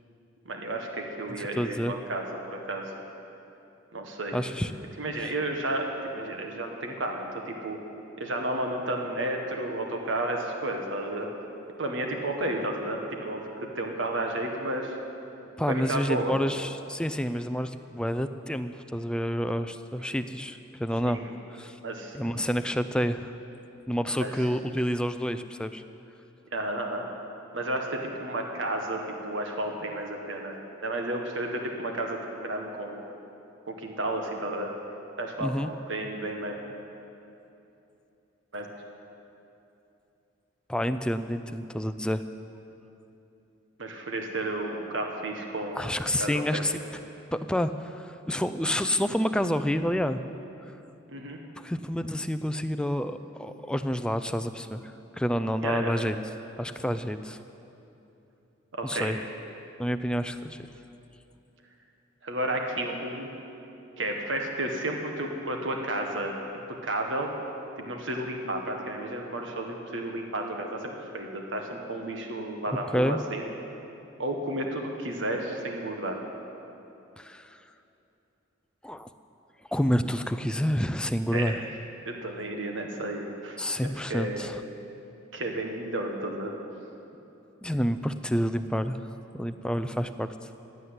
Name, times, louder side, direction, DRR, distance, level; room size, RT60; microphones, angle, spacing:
voice 1, 0.4-2.9 3.9-4.4 5.0-7.8 8.2-11.3 11.8-13.5 13.7-15.0 15.7-16.3 21.1-21.3 21.8-22.1 24.2-24.5 26.5-27.0 27.5-33.0 33.7-34.7 35.2-35.5 35.9-36.6 38.5-38.7 43.8-45.9 46.2-46.6 51.1-51.4 55.6-55.9 58.7-59.1 62.2-63.3 64.0-66.3 66.8-67.3 67.8-73.4 74.2-76.2 81.3-81.5 82.0-83.6 83.8-84.4 85.3-86.5, right 1 dB, 75° right, 2 dB, 1.6 m, -32 dB
voice 2, 1.4-1.9 4.3-4.7 5.2-5.3 15.6-21.2 21.5-21.8 22.1-23.3 23.9-25.8 35.4-35.7 40.7-42.2 45.8-46.8 47.3-50.2 51.6-56.2 56.6-57.4 58.8-59.2 59.8-60.7 72.9-73.2 77.2-77.6 78.8-79.1 79.7-81.6 83.6-84.6 87.6-89.0 89.3-90.3, equal, 5° left, 9 dB, 0.4 m, -29 dB
16.0 x 11.0 x 8.2 m, 2.9 s
head